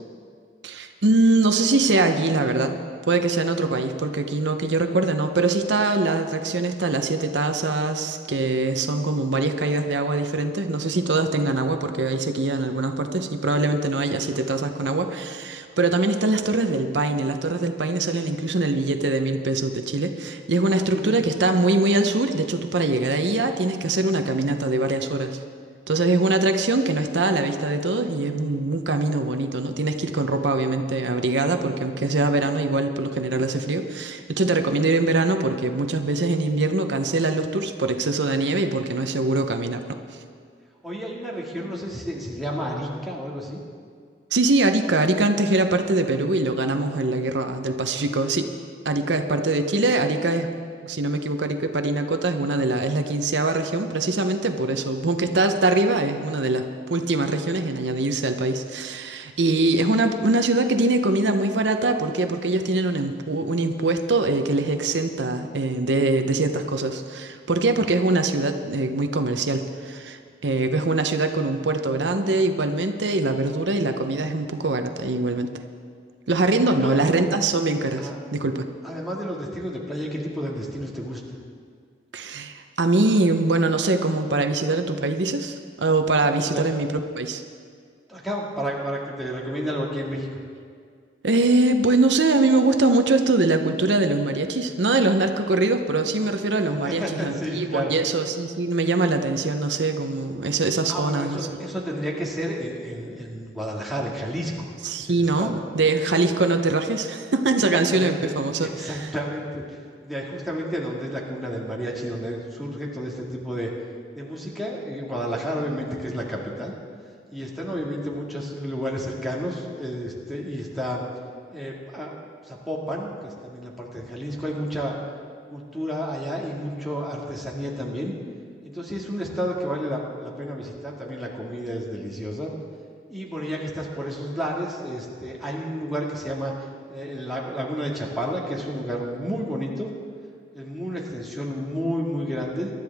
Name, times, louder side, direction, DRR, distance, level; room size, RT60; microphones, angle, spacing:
voice 1, 0.6-2.8 3.1-25.4 25.9-40.0 44.3-48.5 48.8-50.5 50.8-56.6 56.9-75.5 76.3-78.6 82.1-86.9 87.2-87.4 91.2-101.6 104.8-109.1, right 2 dB, 85° right, 7 dB, 0.8 m, -23 dB
voice 2, 20.8-21.2 40.8-43.6 76.4-77.2 77.9-78.2 78.8-81.4 86.2-86.7 88.1-90.4 96.7-97.9 100.9-104.7 104.9-105.6 107.5-108.3 108.6-113.7 114.1-116.8 117.3-121.0 121.5-122.1 122.4-125.1 125.5-128.1 128.6-132.5 133.1-139.9 140.5-142.7, equal, ahead, -4 dB, 2.0 m, -31 dB
23.5 x 12.0 x 3.6 m, 2.1 s
head